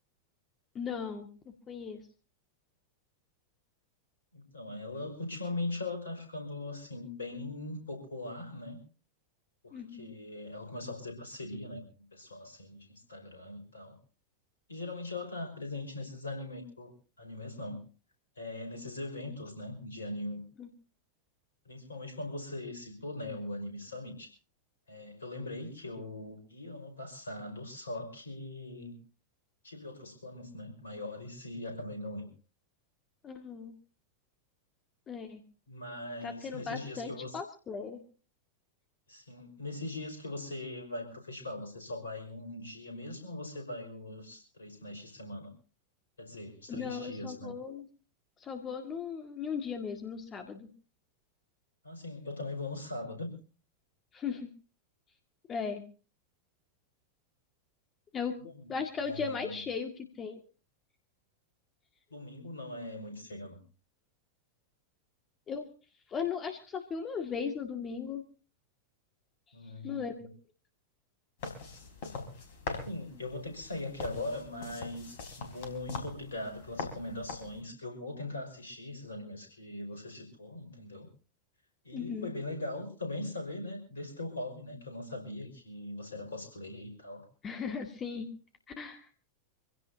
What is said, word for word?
Não, não conheço. Então, ela ultimamente ela tá ficando assim bem popular, né? Uhum. Porque ela começou a fazer parceria, né, com o pessoal assim de Instagram e tal. E geralmente ela tá presente nesses anime, animes não, é, nesses eventos, né, de anime. Uhum. Principalmente quando você citou, né, o Anime Summit. É, eu lembrei que eu ia ano passado, só que tive outros planos, né, maiores e acabei não indo. Uhum. É. Tá Mas tendo nesses dias que bastante você, cosplay. sim, nesses dias que você vai pro festival, você só vai um dia mesmo ou você vai os três finais de semana? Quer dizer, os três Não, eu só dias, né? vou, só vou no, em um dia mesmo, no sábado. Assim, eu também vou no sábado. É. Eu acho que é o dia mais É, cheio que tem. domingo não é muito cheio, não. Eu, eu não- acho que só fui uma vez no domingo. Não Hum, lembro. Sim, eu vou ter que sair aqui agora, mas muito obrigado pelas recomendações. Eu vou tentar assistir esses animes que você citou, entendeu? E foi bem Uhum. legal também saber, né, desse teu hobby, né, que eu não sabia que você era cosplayer e tal. Sim.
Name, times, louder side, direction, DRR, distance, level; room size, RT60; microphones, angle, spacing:
voice 1, 0.8-1.3 1.7-2.0 9.7-10.1 20.6-20.7 33.2-33.7 35.1-35.4 36.2-38.0 46.7-47.9 48.4-50.7 54.1-54.5 55.5-55.8 58.1-58.3 58.7-59.9 60.2-60.4 65.5-65.6 66.1-68.2 69.8-70.1 81.9-82.3 87.4-88.3 88.8-89.0, left 6 dB, 25° left, 5 dB, 2.0 m, -37 dB
voice 2, 4.3-8.8 9.6-11.8 12.1-14.0 14.7-17.8 18.4-20.4 21.7-24.3 24.9-29.0 29.6-32.3 35.7-37.4 39.1-45.5 46.2-47.5 51.8-53.3 58.4-59.6 62.1-63.6 69.5-70.3 72.7-81.1 81.8-87.3, left 2 dB, 70° left, 5 dB, 5.5 m, -40 dB
sound 1, 71.4-77.6, left 4 dB, 50° left, 4.5 m, -42 dB
25.5 x 17.0 x 2.8 m, 0.35 s
figure-of-eight pair, 90°, 0 cm